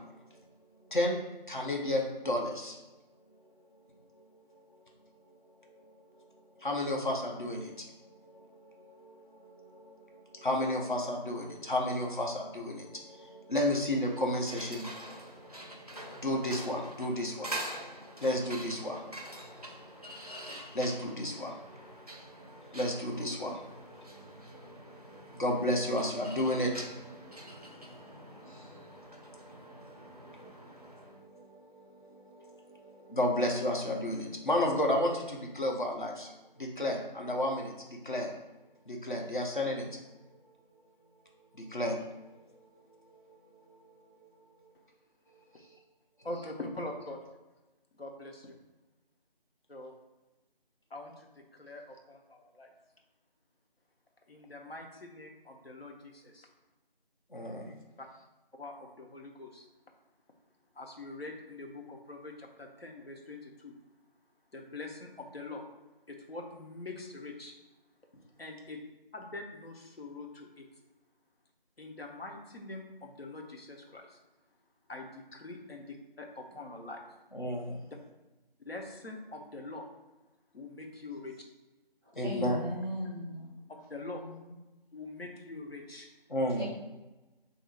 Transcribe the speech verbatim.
ten Canadian dollars. How many of us are doing it? How many of us are doing it? How many of us are doing it? Let me see in the comment section. Do this one. Do this one. Let's do this one. Let's do this one. Let's do this one. God bless you as you are doing it. God bless you as you are doing it. Man of God, I want you to declare over our lives. Declare. Under one minute. Declare. Declare. They are sending it. Declare. Okay, people of God, God bless you. So, I want to declare upon our lives. In the mighty name of the Lord Jesus, oh. by the power of the Holy Ghost, as we read in the book of Proverbs chapter ten, verse twenty-two, the blessing of the Lord is what makes rich, and it added no sorrow to it. In the mighty name of the Lord Jesus Christ, I decree and declare upon your life, oh. the blessing of the Lord will make you rich. Amen. Of the Lord will make you rich. Oh.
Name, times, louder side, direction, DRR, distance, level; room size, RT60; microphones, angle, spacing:
voice 1, 1.5-2.7 6.6-7.6 10.4-12.8 13.5-14.8 16.2-17.5 18.2-19.0 20.8-21.5 22.7-23.5 25.4-26.7 33.2-35.2 35.6-36.3 36.8-37.7 38.1-38.3 39.1-39.8 41.7-41.9 57.3-57.6 77.3-77.6 82.2-82.6 86.3-86.6, left 1 dB, 55° left, 0 dB, 0.8 m, -31 dB
sound 1, 13.8-31.2, right 1 dB, 40° right, 0.4 m, -46 dB
voice 2, 46.2-47.2 47.9-48.6 49.7-50.0 50.9-52.7 54.3-56.5 58.0-58.1 58.6-59.7 60.7-63.7 64.5-65.7 66.1-67.6 68.4-68.8 69.1-70.6 71.8-74.2 74.9-77.1 78.6-79.9 80.5-81.4 83.9-84.2 84.9-86.1, left 2 dB, 80° left, 1 dB, 0.9 m, -44 dB
voice 3, 82.2-83.4 83.9-84.5 86.6-86.7, equal, 10° left, -11 dB, 1.3 m, -38 dB
4.4 x 2.7 x 2.5 m, 1.1 s
figure-of-eight pair, 170°, 30 cm